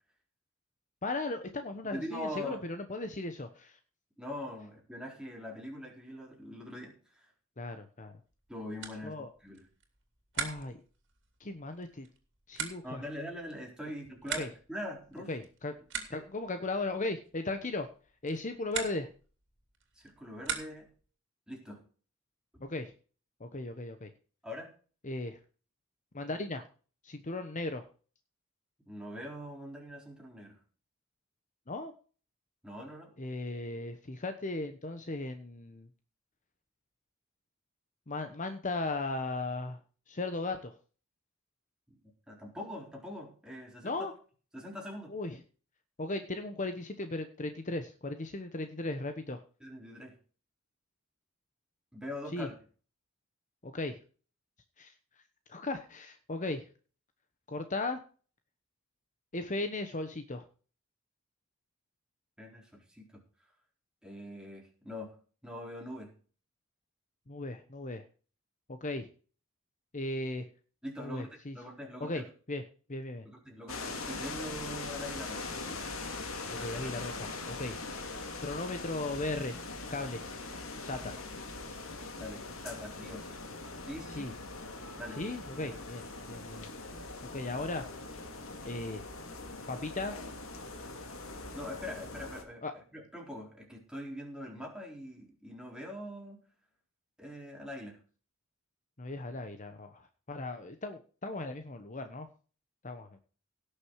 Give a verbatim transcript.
Pará, estamos en una Yo trivia seguro, pero digo, no podés decir eso. no, espionaje, la película que vi el otro, el otro día. Claro, claro. Estuvo bien buena esa Yo. película. Ay, ¿quién mandó este No, ciruja? dale, dale, dale, estoy Ok, calculando. Calcular, ok. Rolf. cal- cal- ¿Cómo calculadora? Ok, eh, tranquilo. El círculo verde. Círculo verde. Listo. Ok, ok, ok, ok. ¿Ahora? Eh, mandarina. Cinturón negro. No veo mandarina cinturón negro. ¿No? No, no, no. Eh, fíjate entonces en ma- manta cerdo gato. Ah, tampoco, tampoco. Eh, sesenta, ¿No? sesenta segundos. Uy. Ok, tenemos un cuarenta y siete pero treinta y tres. cuarenta y siete treinta y tres, repito. setenta y tres. Veo dos Sí, cables. ok. Ok, cortá F N solcito. En el solcito. Eh, no, no veo nube. Nube, nube. Ok. Eh, Listo, lo nube, corté, sí, lo sí. corté, lo Ok, corté, bien, bien, bien, bien. lo corté, lo corté. Estoy viendo al águila roja. Ok, águila roja. Ok. Cronómetro B R. Cable. SATA. Dale, está, está frío. Sí, sí, sí. Sí. Dale. ¿Sí? Ok, bien, bien, bien, bien. Ok, ahora. Eh, papita. No, espera, espera, espera, Ah, espera, espera un poco. Es que estoy viendo el mapa y, y no veo eh, al águila. no veas al águila. Ah, para, estamos, estamos en el mismo lugar, ¿no? Estamos.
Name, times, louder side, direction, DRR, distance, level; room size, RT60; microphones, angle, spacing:
voice 1, 1.0-3.8 7.6-8.2 9.0-9.3 10.3-10.8 11.4-12.1 12.5-13.0 14.4-14.5 15.3-15.7 16.1-17.9 18.2-19.1 22.6-22.9 23.4-24.1 25.0-25.4 26.1-26.6 27.0-27.9 31.7-31.9 33.2-35.9 38.1-39.8 40.1-40.7 43.8-44.1 45.1-45.4 46.0-49.4 52.3-52.5 53.6-54.0 54.8-54.9 55.5-56.7 57.5-58.0 59.3-60.4 67.3-68.0 68.7-69.1 69.9-70.5 71.0-71.6 72.0-72.6 72.9-73.3 76.5-77.8 78.4-79.6 79.9-80.2 80.8-81.2 84.1-84.3 85.2-86.0 86.3-86.7 87.3-87.9 88.6-89.0 89.7-90.2 92.6-92.7 99.0-102.3 102.8-103.2, left 2 dB, 40° left, 8 dB, 1.1 m, -37 dB
voice 2, 1.9-2.6 4.2-7.3 8.5-9.7 12.8-15.3 16.1-16.2 20.0-20.9 21.5-21.8 24.4-24.7 28.9-30.6 32.6-33.1 41.9-42.0 42.3-44.0 44.5-45.1 49.6-50.2 51.9-52.5 62.4-63.2 64.0-65.2 65.4-66.1 70.8-72.1 73.2-75.5 82.2-83.3 83.9-84.3 85.0-85.4 91.5-92.6 92.9-96.4 97.2-98.0, left 1 dB, 5° right, -1 dB, 4.0 m, -43 dB
sound 1, 8.2-21.1, right 6 dB, 60° right, 2.8 m, -44 dB
sound 2, 73.7-92.4, left 3 dB, 80° left, 2.5 m, -42 dB
17.5 x 6.7 x 4.7 m, 0.39 s
head